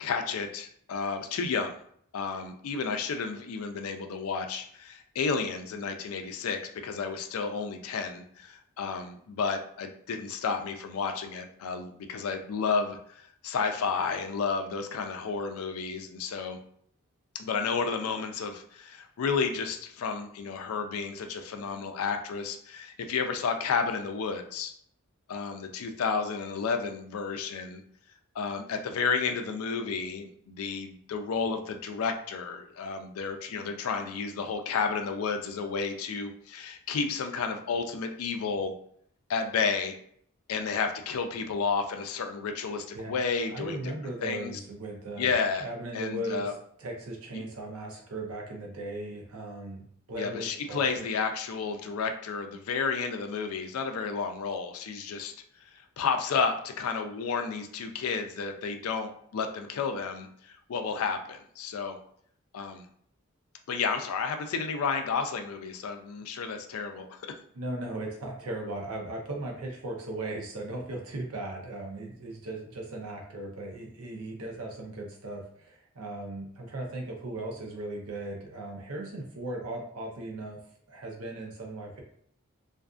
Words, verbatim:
catch it. Uh, I was too young. Um, even I should have even been able to watch Aliens in nineteen eighty-six because I was still only ten. Um, but it didn't stop me from watching it uh, because I love sci-fi and love those kind of horror movies. And so, but I know one of the moments of really just from, you know, her being such a phenomenal actress. If you ever saw Cabin in the Woods, um, the two thousand eleven version, um, at the very end of the movie, the the role of the director, um, they're you know they're trying to use the whole Cabin in the Woods as a way to keep some kind of ultimate evil at bay, and they have to kill people off in a certain ritualistic Yeah, way, I doing remember different things. those with uh, Yeah, Cabin in the and uh, Woods, Texas y- Chainsaw Massacre back in the day, um, Blair yeah, but Witch she plays the Project. actual director at the very end of the movie. It's not a very long role. She's just pops up to kind of warn these two kids that if they don't let them kill them, what will happen. So, um, but yeah, I'm sorry, I haven't seen any Ryan Gosling movies, so I'm sure that's terrible. No, no, it's not terrible. I, I put my pitchforks away, so don't feel too bad. Um, he, he's just just an actor, but he, he, he does have some good stuff. Um, I'm trying to think of who else is really good. Um, Harrison Ford, odd- oddly enough, has been in some of my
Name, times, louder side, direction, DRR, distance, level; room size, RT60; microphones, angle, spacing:
voice 1, 0.0-1.7 2.1-16.6 17.3-24.7 25.3-27.8 28.4-38.7 39.3-39.9 40.5-43.9 44.2-44.6 45.2-45.7 45.9-46.5 47.3-47.4 50.2-55.3 55.7-62.0 62.5-62.9 63.7-67.4, left 5 dB, 80° left, 6 dB, 0.4 m, -31 dB
voice 2, 43.5-45.3 45.6-46.5 46.8-49.8 50.1-51.0 67.5-80.6 80.9-82.0, right 2 dB, 90° right, 0 dB, 0.7 m, -37 dB
2.5 x 2.3 x 2.4 m, 0.63 s
head